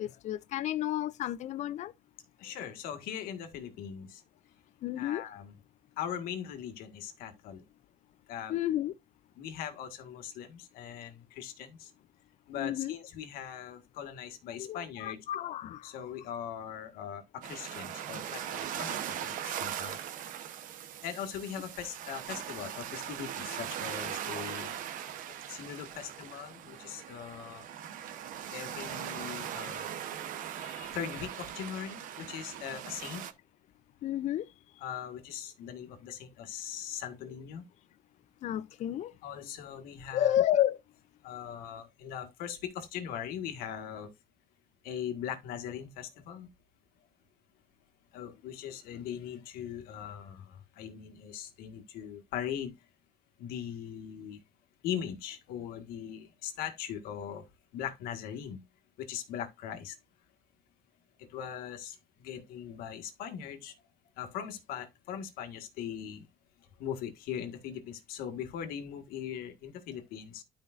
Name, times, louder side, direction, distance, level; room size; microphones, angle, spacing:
voice 1, 0.0-1.9 4.8-5.2 8.5-8.9 12.6-12.9 14.6-15.9 30.6-30.9 34.0-34.5 38.4-39.1 40.1-40.8, left 12 dB, 50° left, 0.4 m, -31 dB
voice 2, 2.4-4.2 5.0-5.5 6.0-7.6 8.3-8.6 9.4-11.9 12.5-15.2 15.8-20.0 21.0-24.8 25.5-27.7 28.5-29.9 30.9-33.2 34.8-37.7 39.2-40.3 41.2-44.1 44.8-46.5 48.1-52.7 53.4-54.4 54.8-57.5 57.7-58.6 59.0-60.0 61.2-63.7 64.2-66.3 66.6-70.4, left 9 dB, 80° left, 1.7 m, -40 dB
sound 1, 17.4-33.3, right 10 dB, 65° right, 1.0 m, -40 dB
12.0 x 5.1 x 2.6 m
cardioid pair, 140°, 15 cm